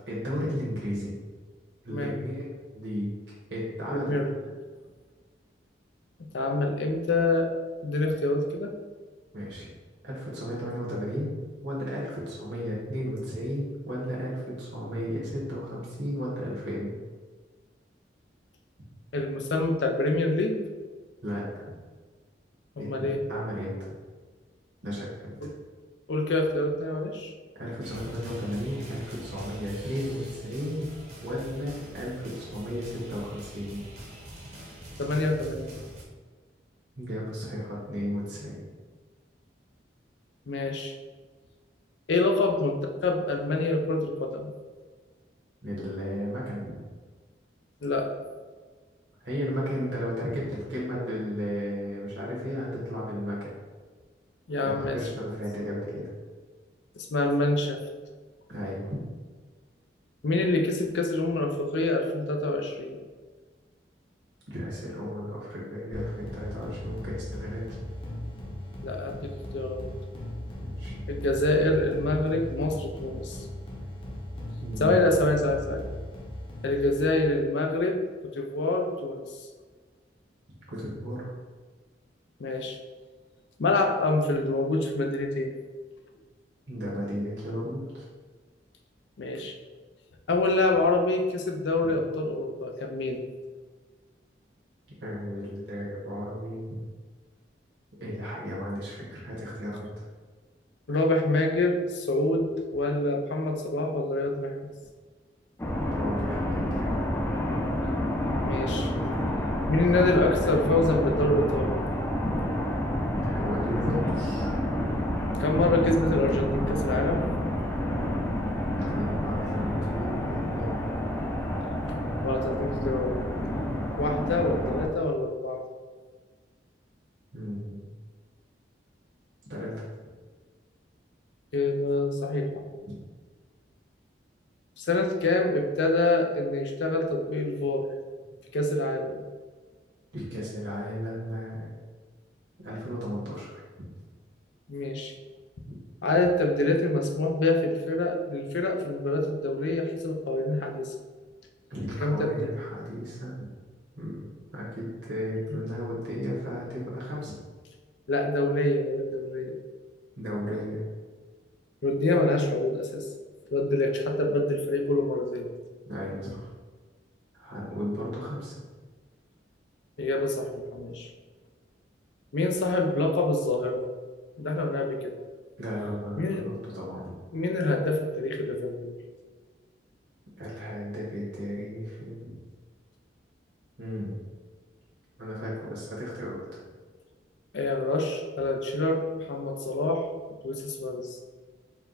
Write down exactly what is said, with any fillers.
الدوري الإنجليزي. تمام. بريمير ليج. اتعمل. بريمير. اتعمل امتى؟ اديني اختيارات كده. ماشي. ألف وتسعمية وتمانية وتمانين ولا ألف وتسعمية اتنين وتسعين ولا ألف وتسعمية ستة وخمسين ولا ألفين؟ المسمى بتاع البريمير ليج. لا. امال ايه؟ اتعمل امتى؟ نشأ امتى؟ قول كده اختيارات تانية معلش. ألف وتسعمية تمانية وتمانين ألف وتسعمية اتنين وتسعين ولا ألف وتسعمية ستة وخمسين؟ تمانية وتمانين. إجابة صحيحة اتنين وتسعين. ماشي. ايه لقب منتخب ألمانيا لكرة القدم؟ المكن. لا. هي المكن، انت لو ترجمت الكلمة بال مش عارف ايه هتطلع بالمكن. يا عم ماشي. جابت كده. اسمها المانشافت. ايوه. مين اللي كسب كأس الأمم الأفريقية ألفين وتلاتة وعشرين؟ كأس الأمم الأفريقية ألفين وتلاتة وعشرين ممكن استبعاد. لا هديك اختيارات. الجزائر، المغرب، مصر، تونس. ثواني لا ثواني ثواني ثواني. الجزائر، المغرب، كوت ديفوار، تونس. كوت ديفوار. ماشي. ملعب أنفيلد موجود في مدينة ايه؟ ده مدينة ليفربول. ماشي. أول لاعب عربي كسب دوري أبطال أوروبا كان مين؟ أول لاعب عربي إيه الحقيقة ما عنديش فكرة، هات اختيارات. رابح ماجر، سعود، ولا محمد صلاح، ولا رياض محرز؟ ماشي. مين النادي الأكثر فوزا بالدوري الإيطالي؟ كم مرة كسبت الأرجنتين كأس العالم؟ واحدة ولا ثلاثة ولا أربعة؟ ثلاثة. إيه صحيحة. في سنة كام ابتدى إن يشتغل تطبيق الفار في كأس العالم؟ في كأس العالم ألفين وتمنتاشر. ماشي. عدد التبديلات المسموح بها في الفرق للفرق في المباريات الدولية حسب القوانين الحديثة. كم تبديل؟ الحديثة أكيد كلها ودية فهتبقى خمسة. لا دولية دولية. دولية. ودية ملهاش عقود أساسا، متبدلكش حتى تبدل الفريق كله مرتين. أيوة صح. هنقول برضه خمسة. إجابة صحيحة. ماشي. مين صاحب لقب الظاهرة؟ ده احنا قلناها قبل كده. لا مين طبعا. مين الهداف التاريخي لليفربول؟ الهداف التاريخي امم انا فاكره بس هات اختيارات. ايان راش، ألان شيرر، محمد صلاح، لويس سواريز.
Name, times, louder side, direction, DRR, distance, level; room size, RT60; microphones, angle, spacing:
voice 1, 0.1-1.2 1.8-2.5 2.7-3.1 3.5-4.2 9.3-9.7 10.0-16.9 21.2-21.6 22.8-24.0 24.8-25.5 27.5-30.9 31.2-33.9 37.0-38.6 45.6-46.8 49.2-53.5 54.6-56.0 58.5-59.0 64.5-67.7 70.6-70.9 74.6-75.1 80.7-81.3 86.7-88.0 91.9-92.0 95.0-96.8 98.0-100.0 105.9-107.1 113.2-114.7 118.9-120.8 127.3-127.8 129.5-129.9 140.1-141.7 142.6-143.6 145.6-145.8 151.7-153.4 154.0-154.2 154.5-157.3 160.2-160.8 165.9-166.5 167.3-168.6 175.6-177.1 180.4-182.3 183.8-184.2 185.2-186.6, equal, 70° right, -6 dB, 1.2 m, -34 dB
voice 2, 1.9-2.3 4.0-4.3 6.3-7.5 7.8-8.7 19.1-20.6 22.8-23.2 26.1-27.3 35.0-35.8 40.5-40.9 42.1-44.5 47.8-48.1 54.5-55.2 56.9-57.8 60.2-63.0 68.8-69.8 71.1-73.5 74.8-75.8 76.6-79.5 82.4-82.8 83.6-85.5 89.2-89.5 90.3-93.2 100.9-104.5 108.4-108.9 109.6-111.7 115.4-117.2 122.2-123.2 124.0-125.6 131.5-132.6 134.8-137.9 138.5-139.2 144.7-145.1 146.0-150.9 152.0-152.5 155.5-155.6 158.1-159.5 161.8-163.1 163.5-165.5 170.0-171.1 172.3-173.9 174.4-175.2 176.2-176.5 177.3-179.0 187.5-190.1 190.4-191.2, left 2 dB, 70° left, 3 dB, 0.5 m, -26 dB
sound 1, 27.8-36.0, right 1 dB, 40° right, 0.8 m, -44 dB
sound 2, 65.9-77.4, left 1 dB, 30° left, 0.8 m, -38 dB
sound 3, 105.6-124.9, left 1 dB, 15° left, 0.4 m, -29 dB
4.4 x 2.3 x 3.9 m, 1.4 s
head